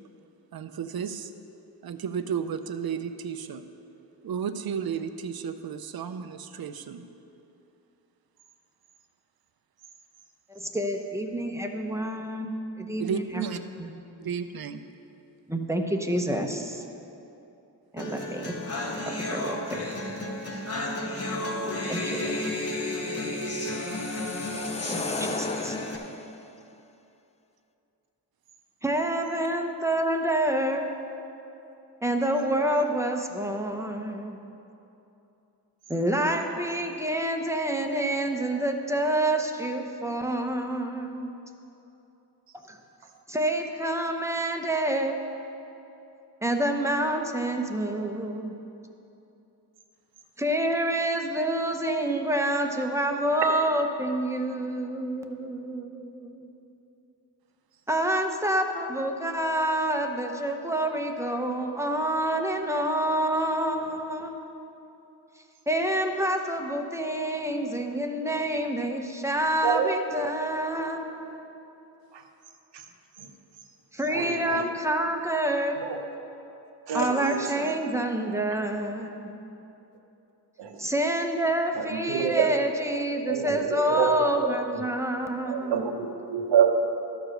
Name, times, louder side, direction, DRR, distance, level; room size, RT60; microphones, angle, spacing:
voice 1, 0.5-1.3 1.8-3.6 4.2-7.0 13.0-13.6 14.2-14.8, right 7 dB, 60° right, 10 dB, 0.6 m, -33 dB
voice 2, 10.5-12.5 12.8-13.9 15.5-16.8 17.9-18.6 18.9-19.8 21.8-22.5 24.9-25.8 28.8-30.9 32.0-34.5 35.9-41.3 42.7-42.8 43.3-45.2 46.4-48.6 50.4-56.5 57.9-64.7 65.7-71.6 73.9-75.8 76.9-79.4 80.8-85.9, right 1 dB, 5° right, 3 dB, 0.8 m, -28 dB
sound 1, 18.0-26.0, left 1 dB, 35° left, 1.3 m, -32 dB
sound 2, 23.2-26.4, left 3 dB, 15° left, 0.3 m, -36 dB
voice 3, 74.1-74.7 75.8-76.0 76.9-77.7 78.3-78.4 80.6-80.9 81.8-82.5 83.3-84.8 85.4-86.7, right 7 dB, 75° right, 4 dB, 0.9 m, -27 dB
13.0 x 4.8 x 6.5 m, 2.9 s
cardioid pair, 85°, 43 cm